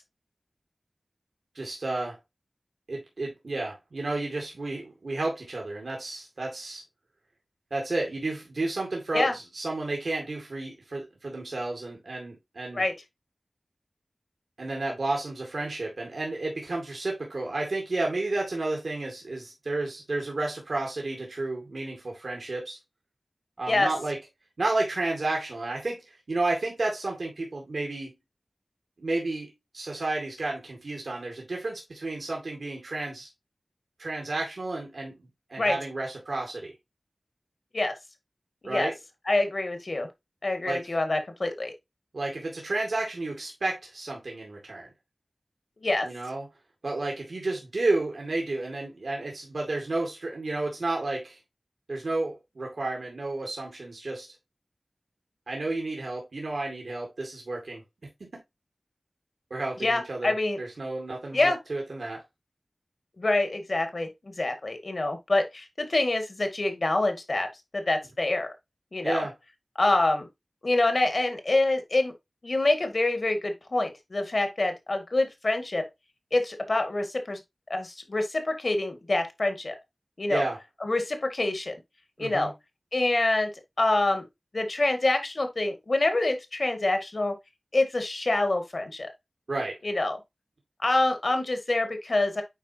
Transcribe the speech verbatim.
Just uh it it yeah, you know, you just we we helped each other, and that's that's that's it. You do do something for Yeah. oth- someone they can't do for y- for for themselves, and and and Right. and then that blossoms a friendship, and and it becomes reciprocal. I think, yeah, maybe that's another thing, is is there's there's a reciprocity to true meaningful friendships. Um not Yes. like not like transactional. And I think, you know, I think that's something people maybe maybe society's gotten confused on. There's a difference between something being trans transactional and and and Right. having reciprocity, Yes. right? Yes. I agree with you. I agree with you Like on that completely. like if it's a transaction, you expect something in return, you Yes. know? But like if you just do and they do, and then and it's but there's no str- you know, it's not like there's no requirement, no assumptions, just I know you need help, you know I need help. This is working. We're helping Yeah. each I other. mean, There's no nothing more yeah. to it than that. Right, exactly, exactly, you know, but the thing is is that you acknowledge that that that's there, you know. Yeah. Um, you know, and I and and, and you make a very very good point. The fact that a good friendship, it's about recipro- uh, s- reciprocating that friendship, you know, Yeah. a reciprocation, you know. Mhm. And um the transactional thing, whenever it's transactional, it's a shallow friendship, Right. you know. I'm I'm just there because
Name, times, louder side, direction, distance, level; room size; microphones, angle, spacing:
voice 1, 1.5-2.2 2.9-6.8 7.7-12.8 14.6-22.8 23.6-24.2 24.6-28.1 29.0-33.3 34.0-35.2 35.5-36.7 38.6-38.9 40.7-40.8 42.1-44.9 46.0-46.5 46.8-51.4 51.9-54.3 55.5-57.8 59.5-62.2 69.0-69.3 80.3-80.6 82.2-82.5 89.5-89.8, right 2 dB, 80° right, 2.3 m, -31 dB
voice 2, 39.3-40.1 40.4-41.7 45.8-46.1 59.8-60.6 61.3-61.6 63.2-67.5 67.7-68.5 68.9-69.3 69.8-70.3 70.6-72.1 72.4-75.8 76.3-77.4 77.7-79.8 80.2-80.5 80.8-81.8 82.2-82.5 82.9-83.5 83.8-84.2 84.5-87.3 87.7-89.1 89.8-90.2 90.8-92.4, left 2 dB, 55° left, 1.9 m, -26 dB
9.2 x 4.6 x 2.8 m
wide cardioid pair, 70°, 0 cm